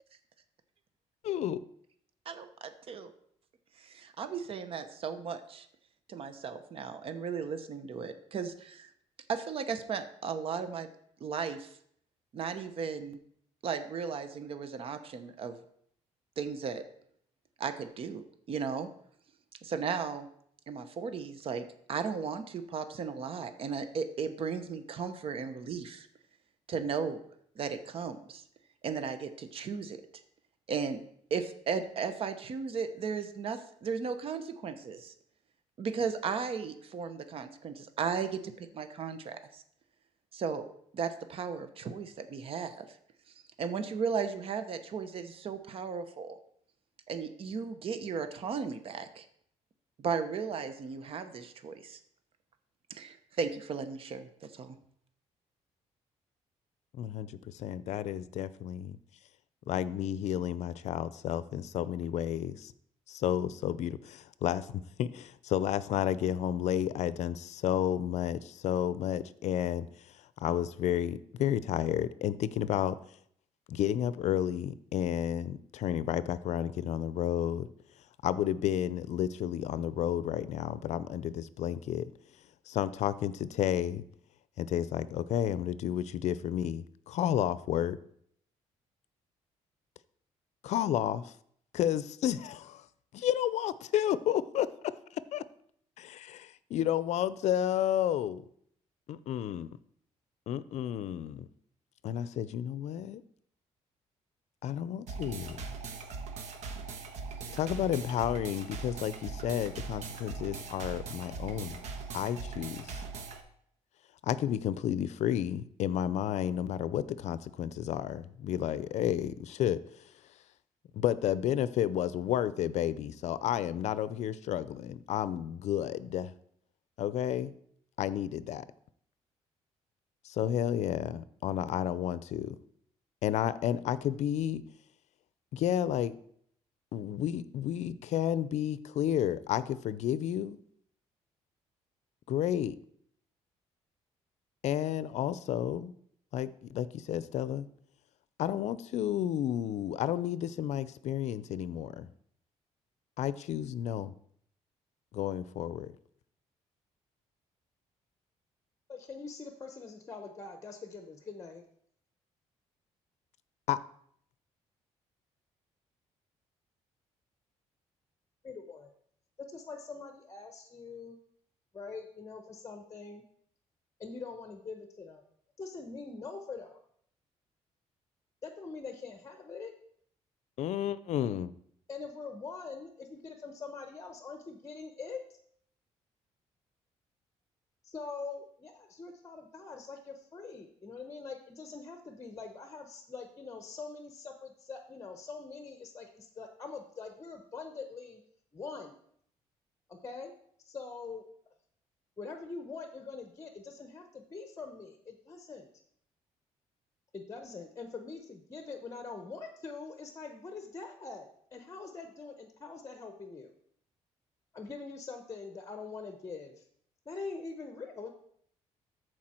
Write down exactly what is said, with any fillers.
Ooh, I don't want to. I'll be saying that so much to myself now and really listening to it because I feel like I spent a lot of my life not even like realizing there was an option of things that I could do, you know? So now in my forties, like I don't want to pops in a lot. And I, it, it brings me comfort and relief to know that it comes and that I get to choose it. And if if I choose it, there's nothing, there's no consequences because I form the consequences. I get to pick my contrast. So that's the power of choice that we have. And once you realize you have that choice, it is so powerful. And you get your autonomy back by realizing you have this choice. Thank you for letting me share. That's all. one hundred percent. That is definitely like me healing my child self in so many ways. So, so beautiful. Last night, so last night I get home late. I had done so much, so much. And I was very, very tired and thinking about getting up early and turning right back around and getting on the road. I would have been literally on the road right now, but I'm under this blanket. So I'm talking to Tay and Tay's like, okay, I'm going to do what you did for me. Call off work. Call off because you don't want to. You don't want to. Mm-mm. Mm-mm. And I said, you know what? I don't want to. Talk about empowering because like you said, the consequences are my own. I choose. I can be completely free in my mind no matter what the consequences are. Be like, hey, shit. But the benefit was worth it, baby. So I am not over here struggling. I'm good. Okay? I needed that. So hell yeah. On a I don't want to. And I and I could be, yeah, like we we can be clear. I could forgive you. Great. And also, like like you said, Stella, I don't want to. I don't need this in my experience anymore. I choose no going forward. But can you see the person as a child of God? That's forgiveness. Good night. I Three to one. That's just like somebody asks you, right, you know, for something, and you don't want to give it to them. It doesn't mean no for them. That don't mean they can't have it. mm-mm. And if we're one, if you get it from somebody else, aren't you getting it? So yes, you're a child of God. It's like you're free. You know what I mean? Like it doesn't have to be like I have like you know so many separate set. You know so many. It's like it's like I'm a like we're abundantly one. Okay, so whatever you want, you're gonna get. It doesn't have to be from me. It doesn't. It doesn't. And for me to give it when I don't want to, it's like, what is that? And how is that doing? And how is that helping you? I'm giving you something that I don't want to give. That ain't even real.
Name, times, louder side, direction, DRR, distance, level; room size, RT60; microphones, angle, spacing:
voice 1, 1.2-1.6 56.9-59.0 59.7-62.7 63.1-69.9 70.4-73.0 73.7-77.7 78.2-82.1 82.7-84.0 84.6-88.0 90.6-91.3 91.7-92.8 93.1-94.9 95.3-95.4 96.0-98.4 99.1-99.7 100.5-101.5 102.0-103.2 104.6-105.6 107.5-111.8 112.1-113.0 114.2-119.8 120.9-126.3 127.0-127.5 128.0-128.7 130.2-132.6 133.2-134.6 135.5-136.2 136.9-140.6 142.3-142.8 144.6-145.9 146.3-147.7 148.4-152.1 153.2-154.1 155.1-155.9 163.7-163.8 180.6-181.5, left 11 dB, 70° left, 17 dB, 0.5 m, -31 dB
voice 2, 3.8-5.7 6.1-8.9 9.3-10.9 11.2-11.8 12.3-13.2 13.6-15.6 16.4-16.8 17.6-18.2 18.5-18.9 19.6-20.3 20.7-26.1 26.7-27.2 27.6-28.4 28.8-30.0 30.7-31.0 31.3-35.1 35.8-39.6 40.3-40.7 40.9-42.8 43.6-46.4 47.1-49.3 50.0-52.0 52.9-54.8, right 6 dB, 50° right, 9 dB, 0.9 m, -35 dB
sound 1, 105.1-113.4, right 4 dB, 75° right, 1.2 m, -41 dB
voice 3, 158.9-161.6 168.4-168.9 169.4-171.2 171.7-173.2 174.0-175.2 175.6-176.8 178.4-179.7 181.9-185.4 187.8-198.2 198.5-199.0 199.9-200.3 200.6-201.3 202.2-205.7 207.1-213.5 214.5-216.7 217.1-218.1, left 4 dB, 25° left, 5 dB, 0.9 m, -43 dB
13.5 x 4.7 x 4.4 m, 0.66 s
cardioid pair, 120°, 12 cm